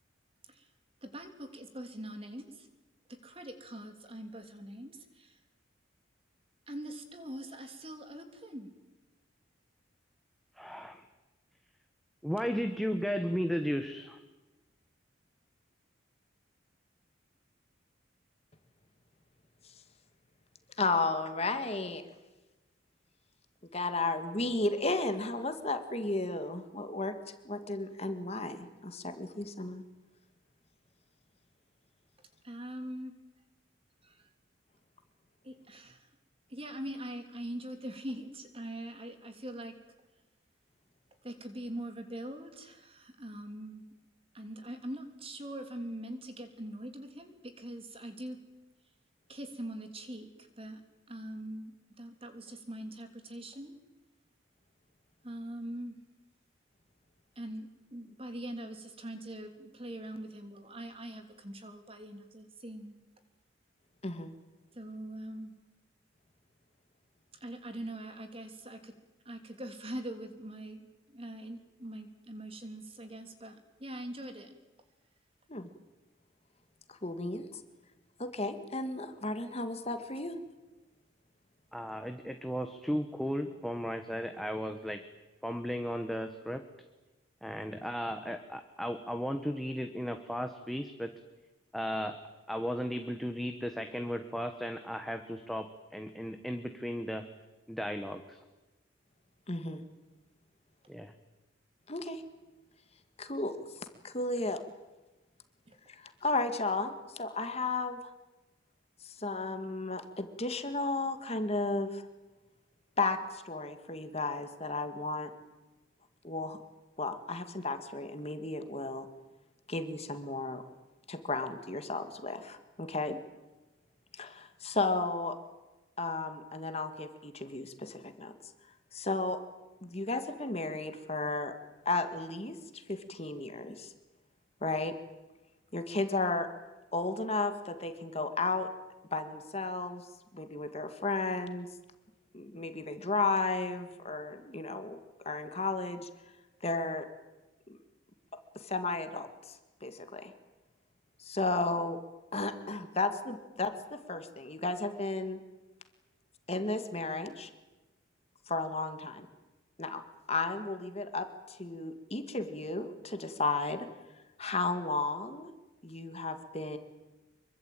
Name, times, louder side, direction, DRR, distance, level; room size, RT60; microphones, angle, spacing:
voice 1, 1.0-2.7 3.1-5.4 6.7-8.7 32.4-33.1 34.0-34.2 35.4-36.1 36.5-39.7 41.2-43.8 44.3-48.4 49.3-50.3 50.6-50.8 51.1-53.7 55.2-55.9 57.4-62.9 64.7-65.5 67.4-68.9 69.2-70.9 71.1-74.5 105.7-105.8, right 1 dB, 30° right, 7 dB, 3.1 m, -43 dB
voice 2, 10.6-11.0 12.2-14.2 81.7-85.0 85.4-86.6 87.4-91.1 91.7-92.1 92.5-95.7 95.9-97.2 97.7-98.4 100.9-101.1, equal, ahead, 6 dB, 1.3 m, -35 dB
voice 3, 20.8-22.0 23.7-27.1 27.4-29.8 64.0-64.3 75.5-75.7 76.9-77.5 78.2-80.4 99.5-99.8 101.9-102.2 103.2-103.6 104.0-104.6 105.9-108.0 109.0-112.0 113.0-115.3 116.2-116.6 117.0-119.1 119.7-120.6 121.1-123.2 124.1-125.4 126.0-128.3 128.9-129.4 129.8-131.5 131.9-133.9 134.6-134.9 135.7-136.5 136.9-138.7 139.1-140.1 140.3-141.7 142.3-145.0 145.3-146.1 146.6-147.1 147.7-147.8 148.6-149.3 149.8-150.3 151.2-152.0 152.3-155.4 156.5-157.5 158.5-159.3 159.8-160.0 160.3-163.9 164.4-165.5 165.8-166.8, left 3 dB, 30° left, 8 dB, 1.9 m, -33 dB
25.0 x 23.5 x 9.0 m, 1.1 s
head